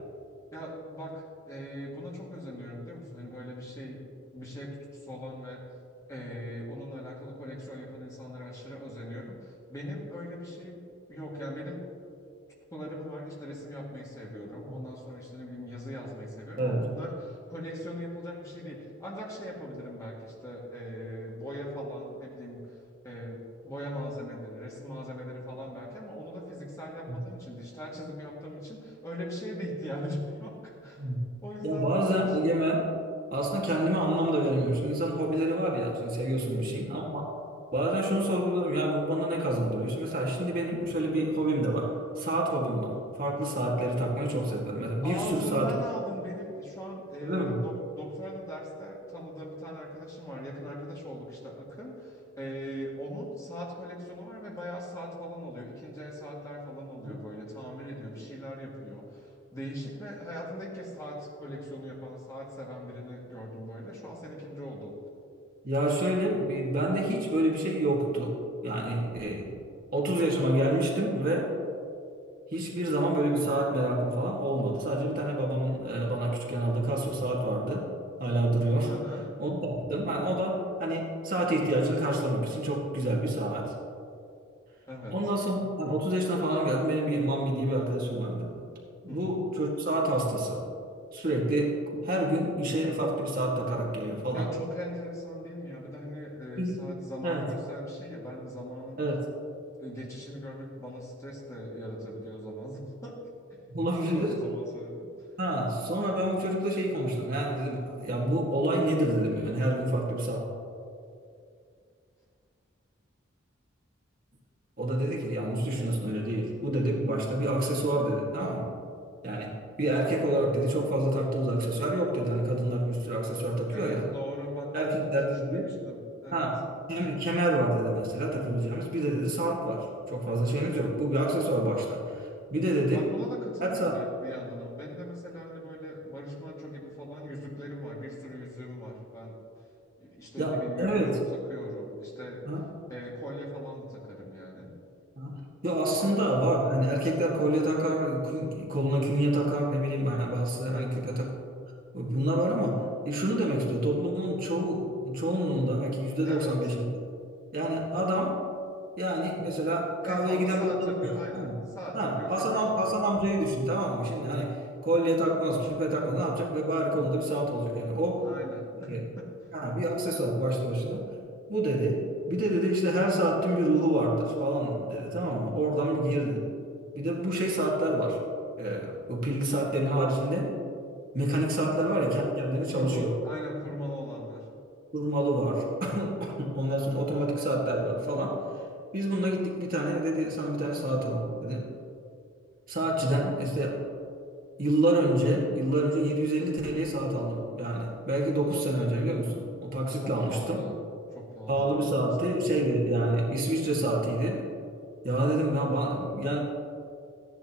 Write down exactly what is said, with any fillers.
Ya bak, e, buna çok özeniyorum biliyor musun? Hani böyle bir şey, bir şey tutkusu olan ve e, onunla alakalı koleksiyon yapan insanlara aşırı özeniyorum. Benim öyle bir şey yok. Yani benim tutkularım var. İşte resim yapmayı seviyorum. Ondan sonra işte ne bileyim yazı yazmayı seviyorum. Ama Evet. bunlar koleksiyonu yapılacak bir şey değil. Ancak şey yapabilirim belki işte e, boya falan ne bileyim e, boya malzemeleri, resim malzemeleri falan belki ama onu da fiziksel yapmadığım için, dijital çizim yaptığım için öyle bir şeye de ihtiyacım yok. O Ya yüzden bazen Egemen aslında kendime anlam da veremiyorsun. İnsan hobileri var ya, seviyorsun bir şey ama bazen şunu sorguluyorum, ya bu bana ne kazandırıyor? İşte mesela şimdi benim şöyle bir hobim de var. Saat hobim var. Farklı saatleri takmayı çok seviyorum. Mesela bir aa sürü bunu ben saatim. aldım. Benim şu an e, Öyle mi? dok- doktorada derste tanıdığım bir tane arkadaşım var. Yakın arkadaş olduk işte Akın. E, onun saat koleksiyonu var ve bayağı saat falan alıyor. İkinci el saatler falan alıyor böyle. Tamir ediyor, bir şeyler yapıyor. Değişik ve hayatımda ilk kez saat koleksiyonu yapan, saat seven birini gördüm böyle. Şu an senin ikinci oldun. Ya şöyle, bir- bende hiç böyle bir şey yoktu. Yani e, otuz yaşıma gelmiştim ve hiçbir zaman böyle bir saat merakım falan olmadı. Sadece bir tane babamın e, bana küçükken aldığı Casio saat vardı. Hala duruyor. Hı hı. Onu taktım. Yani o da hani saat ihtiyacını karşılamak için çok güzel bir saat. Ondan Evet. sonra hani otuz yaşına falan geldim. Benim bir Mami diye bir arkadaşım vardı. Hı hı. Bu çocuk saat hastası. Sürekli her gün işe farklı bir saat takarak geliyor Ya falan. çok enteresan değil mi ya? Bir de hani e, saat zamanı Evet. gösteren bir şey ya. Ben zamanın Evet. e, geçişini görmek bana stres de yaratabiliyor zaman zaman. Çok Olabilir. uzun zaman söyledi. Ha, sonra ben bu çocukla şeyi konuştum. Yani dedim, ya bu olay nedir dedim. Yani her gün farklı bir saat. O da dedi ki yanlış düşünüyorsun, öyle değil. Bu dedi başta bir aksesuar dedi. Tamam mı? Yani bir erkek olarak dedi çok fazla taktığımız aksesuar yok dedi. Hani kadınlar bir sürü aksesuar takıyor ya. Evet doğru. Bak ben bunu hiç Erkekler gibi. düşünmemiştim. Evet. Ha, hem kemer var dedi mesela takılacağımız. Bir de dedi saat var. Çok fazla şeyimiz yok. Bu bir aksesuar başta. Bir de Bak dedi buna da kaç katılıyorum saat? bir, bir yandan ama. Benim de mesela hani böyle Barış Manço gibi falan yüzüklerim var. Bir sürü yüzüğüm var. Ben işte ne Ya bileyim yüklüyorum, evet. takıyorum. İşte Ha? e, kolye falan da takarım yani. Ya aslında var. Hani erkekler kolye takar, kü- koluna künye takar, ne bileyim hani bazı erkekler takar. Bunlar var ama e, şunu demek istiyor. Toplumun çoğu, çoğunluğunda belki yüzde doksan Evet. beşinde. Yani adam, yani mesela kahveye Hesabı giden saat adam, takıyor. Aynen. Saat ha, takıyor Hasan, am- çıkıyor. Hasan amcayı düşün, tamam mı? Şimdi hani kolye takmaz, küpe takmaz, ne yapacak? Ve bari kolunda bir saat olacak yani. O Aynen. e, ha, bir aksesuar başlı başına. Bu dedi. Bir de dedi işte her saatin bir ruhu vardır falan dedi, tamam mı? Oradan bir girdi. Bir de bu şey saatler var. E, bu pilli saatlerin haricinde mekanik saatler var ya, kendi kendine çalışıyor. Kurmalı. Aynen kurmalı olanlar. Durmalı var. Ondan sonra otomatik saatler var falan. Biz bununla gittik, bir tane dedi sana bir tane saat al dedi. Saatçiden işte yıllar önce yıllar önce yedi yüz elli T L'ye saat aldım. Yani belki dokuz sene önce, biliyor musun? O taksitle Çok almıştım. pahalı. Çok pahalı. Pahalı bir saatti. Şeydi yani, İsviçre saatiydi. Ya dedim ya, bana, yani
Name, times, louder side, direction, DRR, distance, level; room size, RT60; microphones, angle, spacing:
voice 1, 0.5-4.0 4.3-5.6 6.1-10.8 11.1-11.8 12.7-22.8 23.0-31.1 31.4-32.2 36.3-36.6 45.0-64.9 78.8-79.3 84.9-85.2 89.1-89.4 94.3-99.0 99.8-103.6 104.0-105.1 123.7-126.5 132.6-139.4 140.0-141.2 141.5-142.5 142.9-144.7 146.0-146.1 150.7-151.0 156.2-156.6 160.0-163.0 168.2-169.5 181.6-181.7 182.7-184.5 200.0-200.8 201.1-202.5, equal, 15° left, -4 dB, 2.1 m, -40 dB
voice 2, 31.6-32.8 33.3-37.2 37.7-41.9 42.2-45.7 47.3-47.6 57.0-57.1 65.6-68.4 68.6-69.5 69.9-71.5 72.5-77.9 78.2-78.9 79.4-83.7 85.1-88.5 89.0-90.6 91.1-94.5 96.6-96.8 97.2-97.4 99.0-99.2 103.7-104.3 105.4-110.4 114.8-118.7 119.2-124.0 124.7-125.7 126.3-126.5 126.9-133.0 133.6-133.9 140.4-141.2 142.5-142.6 145.2-145.4 145.6-151.3 151.9-156.9 157.5-158.4 159.0-160.9 161.4-161.6 161.9-168.2 168.7-169.0 169.5-171.1 171.5-172.0 172.3-176.4 177.0-178.2 178.6-180.5 181.1-183.1 184.9-188.4 188.9-191.7 192.7-193.8 194.6-200.6 201.5-204.5 205.0-206.4, right 1 dB, 45° right, -2 dB, 1.9 m, -28 dB
15.5 x 10.5 x 2.9 m, 2.4 s
head